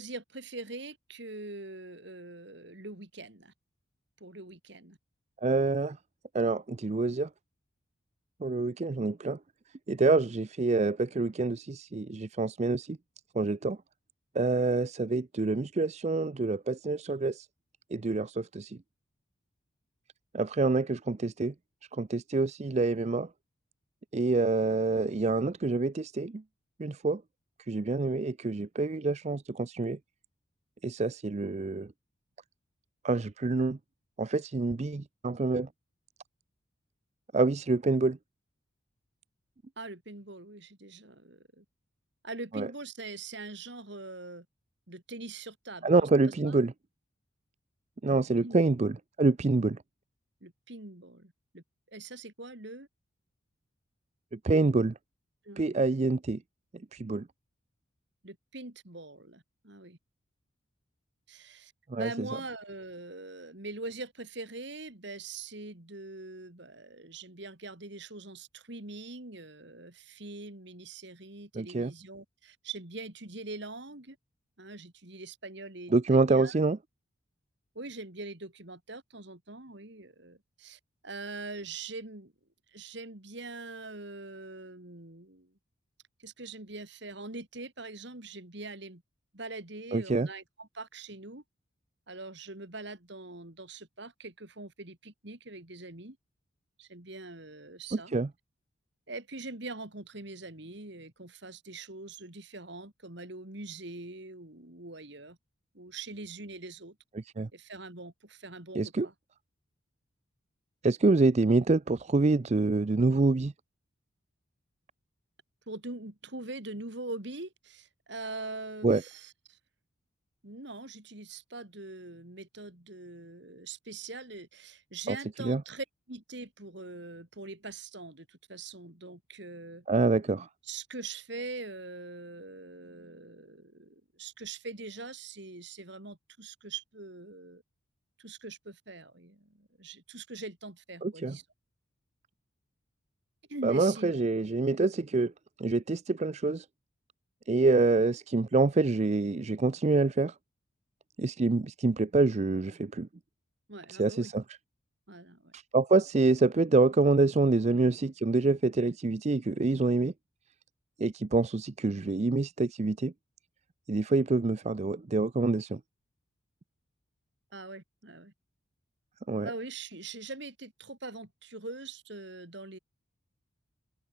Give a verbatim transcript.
Loisir préféré que, heu, le week-end, pour le week-end? Heu, alors des loisirs pour le week-end, j'en ai plein et d'ailleurs j'ai fait, heu, pas que le week-end aussi, c'est j'ai fait en semaine aussi, quand j'ai le temps. Heu, ça va être de la musculation, de la patinage sur glace et de l'airsoft aussi. Après, il y en a que je compte tester. Je compte tester aussi la M M A et heu, il y a un autre que j'avais testé une fois, que j'ai bien aimé et que j'ai pas eu la chance de continuer et ça, c'est le ah, j'ai plus le nom. En fait, c'est une bille un peu même. Ah oui, c'est le paintball. Ah, le paintball, oui, j'ai déjà, heu ah, le Ouais. paintball, c'est c'est un genre, heu, de tennis sur Ah table, non, pas c'est le pas ça? pinball. Non, Le c'est le pin paintball, pas le pinball. le pinball, le et ça, c'est quoi le? Le paintball, Le P A I N T et puis ball. le paintball. Ah oui. Ouais, Ben c'est ça. moi, heu, mes loisirs préférés, beh, c'est de bah, j'aime bien regarder des choses en streaming, heu, films, mini-séries, OK. télévision. J'aime bien étudier les langues, hein, j'étudie l'espagnol et Documentaire l'italien. aussi, non? Oui, j'aime bien les documentaires de temps en temps, oui, heu heu, j'aime j'aime bien, hem, qu'est-ce que j'aime bien faire? En été, par exemple, j'aime bien aller me balader, on OK. a un grand parc chez nous, alors je me balade dans dans ce parc. Quelquefois, on fait des pique-niques avec des amis. J'aime bien, heu, ça OK. et puis j'aime bien rencontrer mes amis et qu'on fasse des choses différentes comme aller au musée ou ou ailleurs ou chez les unes et les autres OK. et faire un bon pour faire un bon Est-ce que repas. est-ce que vous avez des méthodes pour trouver de de nouveaux hobbies? Pour dou trouver de nouveaux hobbies, heu, Ouais. non, j'utilise pas de méthode, heu, spéciale, heu, j'ai un temps Particulière? très limité pour, heu, pour les passe-temps de toute façon donc heu, Ah d'accord. ce que je fais, heu, ce que je fais déjà, c'est c'est vraiment tout ce que je peux tout ce que je peux faire, oui, heu, j'ai tout ce que j'ai le temps de faire quoi, OK. disons. Bah, Et moi après sinon j'ai j'ai une méthode, c'est que je vais tester plein de choses et heu, ce qui me plaît en fait, je vais je vais continuer à le faire et ce qui m ce qui me plaît pas, je je fais plus. ouais, ah C'est bah, assez oui, simple. voilà, ouais. Parfois c'est ça peut être des recommandations des amis aussi qui ont déjà fait telle activité et qu'eux, ils ont aimé et qui pensent aussi que je vais aimer cette activité et des fois ils peuvent me faire des re des recommandations. Ah ouais, ouais, ouais. Ouais. Ah oui, je suis j'ai jamais été trop aventureuse, heu, dans les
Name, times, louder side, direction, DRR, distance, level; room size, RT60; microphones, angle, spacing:
voice 1, 0.0-3.5 4.2-5.0 39.8-41.6 42.2-44.5 44.9-46.6 48.1-48.7 50.4-51.6 51.9-52.9 55.4-55.6 58.2-60.0 61.3-61.7 62.0-74.2 74.6-76.6 77.7-82.3 82.7-85.5 86.2-89.0 89.3-91.4 92.1-96.2 96.8-98.1 99.1-105.4 105.7-107.0 107.5-109.1 115.7-119.6 120.4-129.9 130.7-137.6 138.2-141.4 143.5-144.3 153.7-154.3 155.1-155.5 167.5-168.3 169.4-172.8, right 3 dB, 55° right, 2.7 m, -43 dB
voice 2, 5.4-6.0 6.3-7.3 8.4-9.4 9.9-13.0 13.3-13.8 14.3-17.5 17.9-18.8 20.3-21.5 21.9-23.3 24.1-26.4 26.8-27.2 27.7-30.0 30.8-31.9 33.0-33.8 34.2-35.7 37.3-38.2 42.5-42.7 45.8-46.7 48.0-49.8 54.3-54.9 55.6-56.4 56.9-57.3 61.9-62.1 71.6-71.9 75.9-76.8 89.9-90.3 97.9-98.3 107.4-107.5 108.8-109.1 110.8-113.5 118.8-119.0 125.1-125.6 129.9-130.5 141.0-141.4 143.6-145.3 145.6-146.7 147.5-150.3 151.2-153.1 153.9-154.4 155.5-160.1 161.0-163.1 163.9-165.8 169.3-169.5, right 3 dB, 35° right, 0.4 m, -26 dB
open air
head